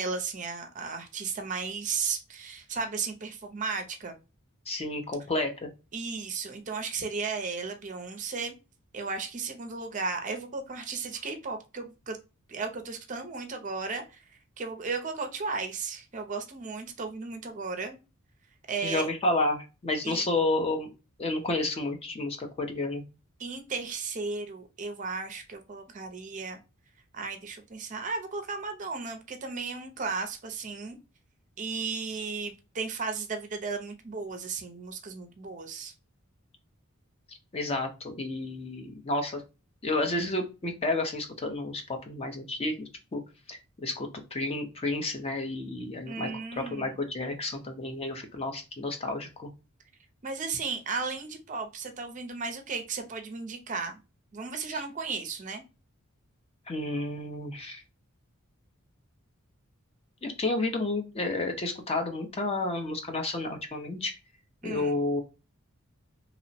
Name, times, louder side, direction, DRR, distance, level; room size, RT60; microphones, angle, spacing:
voice 1, 0.0-4.2 5.9-8.6 8.9-12.2 12.5-18.0 18.7-19.1 20.0-20.2 23.4-26.6 27.1-31.0 31.6-35.9 46.0-47.0 50.2-53.9 54.3-55.6 64.6-65.0, right 4 dB, 35° right, 5 dB, 0.4 m, -35 dB
voice 2, 4.7-5.7 18.8-20.9 21.2-23.0 37.5-39.4 39.8-43.2 43.5-46.3 46.6-49.5 56.7-57.8 60.2-64.1 64.6-65.2, left 2 dB, 25° left, 5 dB, 0.4 m, -31 dB
2.9 x 2.0 x 2.6 m, 0.29 s
head